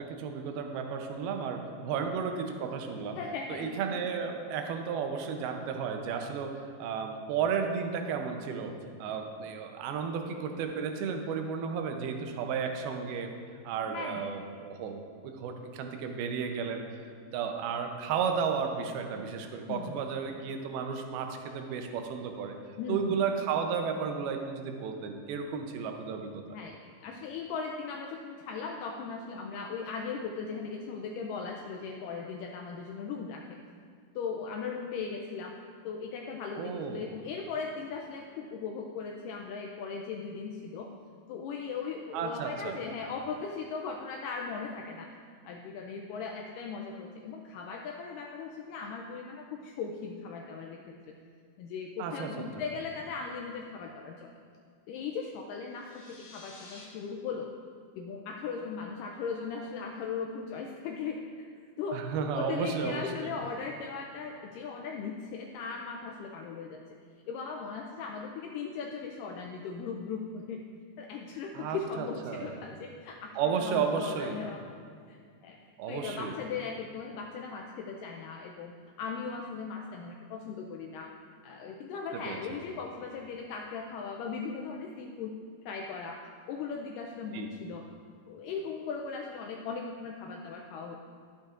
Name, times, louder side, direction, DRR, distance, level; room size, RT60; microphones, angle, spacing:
voice 1, 0.0-3.2 3.5-13.3 13.6-22.6 22.9-26.4 36.6-37.0 42.1-42.8 52.0-52.3 61.9-63.3 71.5-72.5 73.4-74.4 75.8-76.4 82.1-82.6 87.3-87.5, right 6 dB, 85° right, 5 dB, 2.6 m, -33 dB
voice 2, 3.2-3.7 13.9-14.3 19.7-19.9 22.8-23.2 26.5-33.6 34.2-35.5 35.8-40.9 41.3-45.1 45.4-50.8 51.6-54.3 54.9-57.5 58.0-61.5 61.8-62.0 62.3-66.8 67.3-70.6 71.0-74.6 75.1-81.1 81.4-85.3 85.7-86.2 86.5-87.8 88.3-91.0, left 5 dB, 85° left, 1 dB, 1.9 m, -38 dB
sound 1, 55.7-56.8, left 2 dB, 65° left, 1.1 m, -51 dB
11.5 x 8.6 x 2.5 m, 2.1 s
omnidirectional pair, 4.3 m